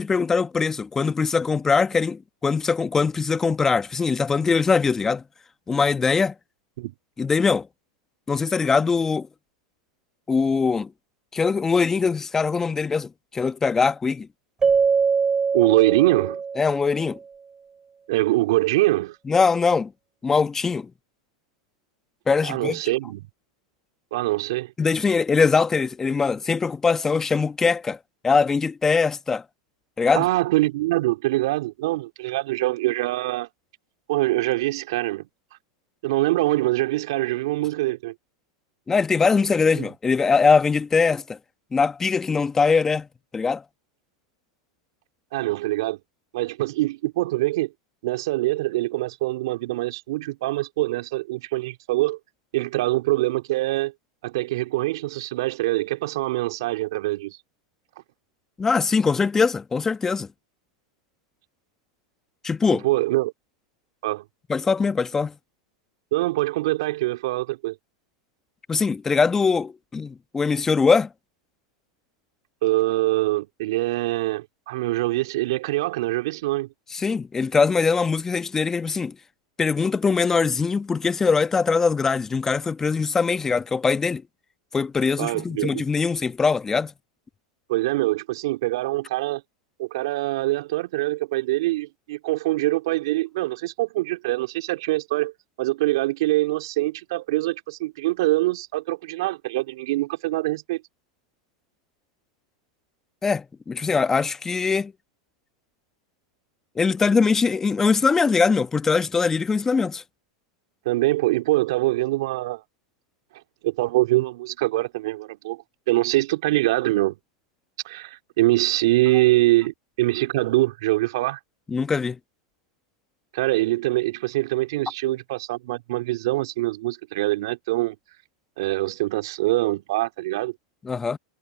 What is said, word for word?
perguntar o preço. Quando precisa comprar, querem. Quando precisa, com- quando precisa comprar. Tipo assim, ele tá falando que ele na vida, tá ligado? Uma ideia. E daí, meu, não sei se tá ligado o. o- Que ano, um loirinho que esse cara, qual é o nome dele mesmo? Que ano que pegar, Quig. O loirinho? É, um loirinho. É, o gordinho? Não, não. Um altinho. Perna Ah, não gigante. sei, mano. Ah, não sei. E daí, tipo assim, ele, ele exalta ele, ele, mano, sem preocupação, eu chamo Queca. Ela vem de testa, tá ligado? Ah, tô ligado, tô ligado. Não, tô ligado, eu já, eu já. Porra, eu já vi esse cara, meu. Eu não lembro aonde, mas eu já vi esse cara, eu já vi uma música dele também. Não, ele tem várias músicas grandes, meu. Ele, ela ela vem de testa, na pica que não tá ereta, tá ligado? Ah, meu, tô ligado. Mas, tipo assim, e, e, pô, tu vê que nessa letra ele começa falando de uma vida mais fútil, pá, mas, pô, nessa última linha que tu falou, ele traz um problema que é até que é recorrente na sociedade, tá ligado? Ele quer passar uma mensagem através disso. Ah, sim, com certeza, com certeza. E, Tipo, pô, meu, ó, pode falar primeiro, pode falar. não, não, pode completar aqui, eu ia falar outra coisa. Tipo assim, tá ligado o, o M C Oruan? Ah, ele é. Ah, meu, eu já ouvi esse. Ele é carioca, né? Eu já ouvi esse nome. Sim, ele traz uma ideia de uma música recente dele que é tipo assim, pergunta pra um menorzinho por que esse herói tá atrás das grades de um cara que foi preso injustamente, tá ligado? Que é o pai dele. Foi preso, Ah, tipo assim, sem eu- motivo nenhum, sem prova, tá ligado? pois é, meu, tipo assim, pegaram um cara, um cara aleatório, tá ligado? Que é o pai dele, e, e confundiram o pai dele. Meu, não sei se confundiram, tá ligado? Não sei certinho a história, mas eu tô ligado que ele é inocente e tá preso há, tipo assim, trinta anos a troco de nada, tá ligado? E ninguém nunca fez nada a respeito. É, tipo assim, a- acho que ele tá literalmente. em- É um ensinamento, tá ligado, meu? Por trás de toda a lírica é um ensinamento. Também, pô, e pô, eu tava ouvindo uma. Eu tava ouvindo uma música agora também, agora há pouco. Eu não sei se tu tá ligado, meu. M C. M C Cadu, já ouviu falar? Nunca vi. Cara, ele também, tipo assim, ele também tem um estilo de passar uma, uma visão, assim, nas músicas, tá ligado? Ele não é tão é, ostentação, pá, tá ligado? Aham.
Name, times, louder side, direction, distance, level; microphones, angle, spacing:
voice 1, 0.0-5.2 5.7-6.3 7.2-7.7 8.3-9.3 10.3-10.9 11.3-14.3 16.6-17.2 19.3-19.9 20.2-20.9 22.3-22.8 24.8-28.0 28.2-29.4 30.0-30.3 38.9-41.4 41.7-43.1 43.3-43.6 58.6-60.3 62.4-62.9 64.5-65.3 68.7-71.1 76.9-79.2 79.6-84.2 84.7-86.9 103.2-104.9 106.7-110.0 121.7-122.2 125.1-125.2 130.8-131.2, left 5 dB, 15° left, 1.4 m, -22 dB
Keyboard (musical), 14.6-17.1, right 6 dB, 20° right, 2.6 m, -22 dB
voice 2, 15.5-16.4 18.1-19.2 22.4-23.3 24.1-24.7 30.1-33.5 34.1-35.3 36.0-38.1 39.8-39.9 45.3-46.0 46.3-47.7 48.0-52.2 52.5-53.9 54.2-57.4 62.8-63.3 64.0-64.2 66.1-67.8 72.6-76.7 85.2-85.9 87.7-89.4 89.8-95.3 95.6-100.8 110.9-112.6 113.6-117.2 117.8-121.4 123.3-128.0 128.6-130.5, right 18 dB, 70° right, 3.5 m, -24 dB
hypercardioid pair, 105°, 3 cm